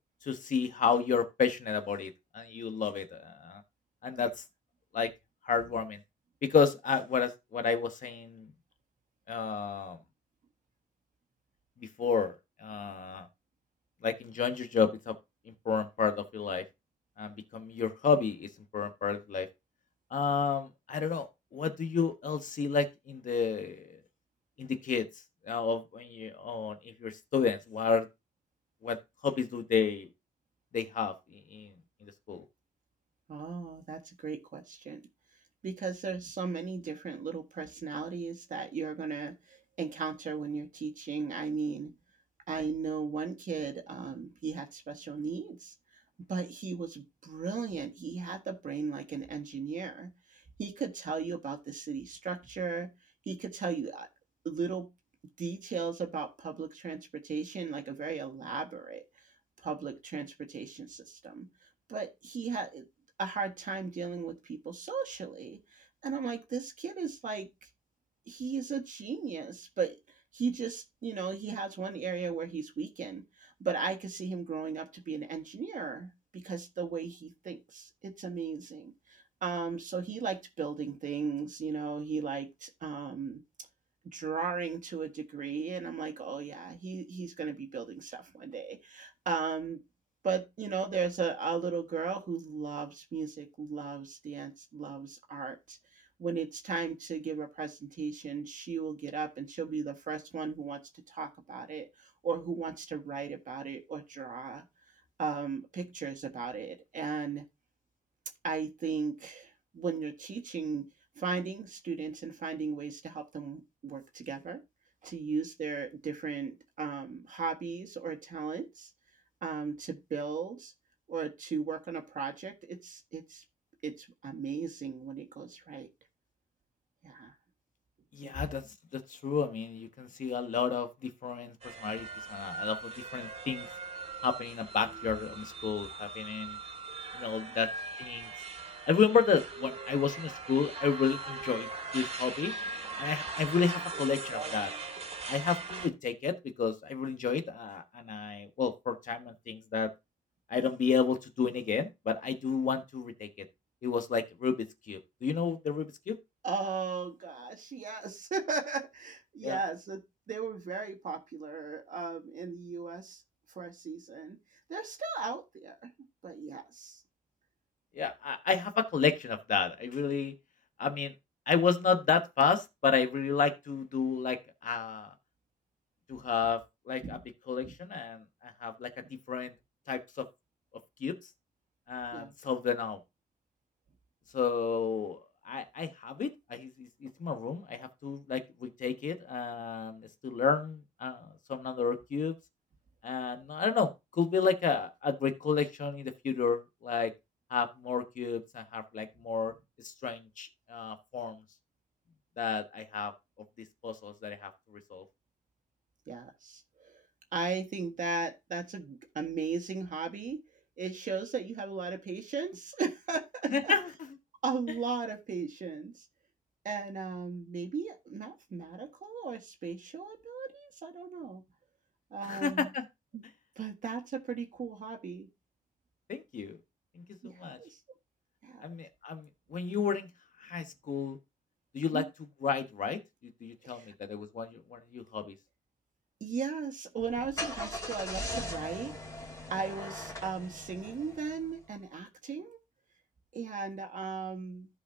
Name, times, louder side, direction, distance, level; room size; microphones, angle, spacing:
voice 1, 0.2-3.6 4.0-4.4 4.9-5.1 5.4-6.0 6.4-8.5 9.3-10.0 11.8-12.3 12.6-13.3 14.0-15.1 15.5-16.6 17.2-19.5 20.1-21.3 21.5-23.9 24.6-25.1 25.4-28.1 28.8-29.0 29.2-30.1 30.7-31.7 32.0-32.4 128.1-128.6 128.9-133.7 134.2-136.6 137.1-137.7 138.0-138.3 138.9-142.5 143.0-144.7 145.3-149.9 150.5-153.3 153.8-156.2 159.4-159.6 167.9-170.3 170.8-171.1 171.5-174.4 174.6-175.1 176.1-176.6 176.9-177.2 177.5-178.9 179.3-179.5 179.9-180.2 181.0-181.2 181.9-183.0 184.3-185.2 185.4-192.3 193.0-197.1 197.5-199.5 199.8-201.4 202.4-203.1 203.8-204.5 204.9-205.0 213.5-213.8 222.2-222.8 226.1-226.6 227.0-227.1 227.4-227.6 228.6-230.1 230.4-231.2 231.7-232.0 232.4-233.0 233.4-235.3, left 6 dB, 60° left, 1.1 m, -31 dB
voice 2, 33.3-35.0 35.6-41.9 42.5-46.0 46.3-52.9 53.2-54.1 54.4-54.9 55.4-59.3 59.6-62.8 63.2-67.7 68.3-69.9 70.3-83.4 84.1-89.8 90.2-100.8 101.1-104.6 105.2-107.4 108.4-110.9 111.2-114.6 115.0-118.9 119.4-120.7 121.1-123.4 123.8-125.9 127.0-127.3 128.2-128.3 156.4-163.2 163.5-164.4 164.7-165.9 166.2-167.0 177.0-177.2 177.6-177.7 179.0-179.1 182.1-182.3 206.1-207.0 207.3-210.4 210.8-213.7 214.4-216.1 216.6-221.4 222.1-222.7 223.1-223.2 223.6-225.3 227.2-227.8 228.4-228.6 231.9-232.0 233.6-233.9 236.2-242.6 243.3-244.7, right 5 dB, 65° right, 1.6 m, -37 dB
sound 1, 131.6-145.9, right 3 dB, 45° right, 1.9 m, -40 dB
Car / Engine starting, 237.0-241.6, left 1 dB, 20° left, 2.4 m, -40 dB
14.5 x 4.9 x 2.7 m
cardioid pair, 95°, 15 cm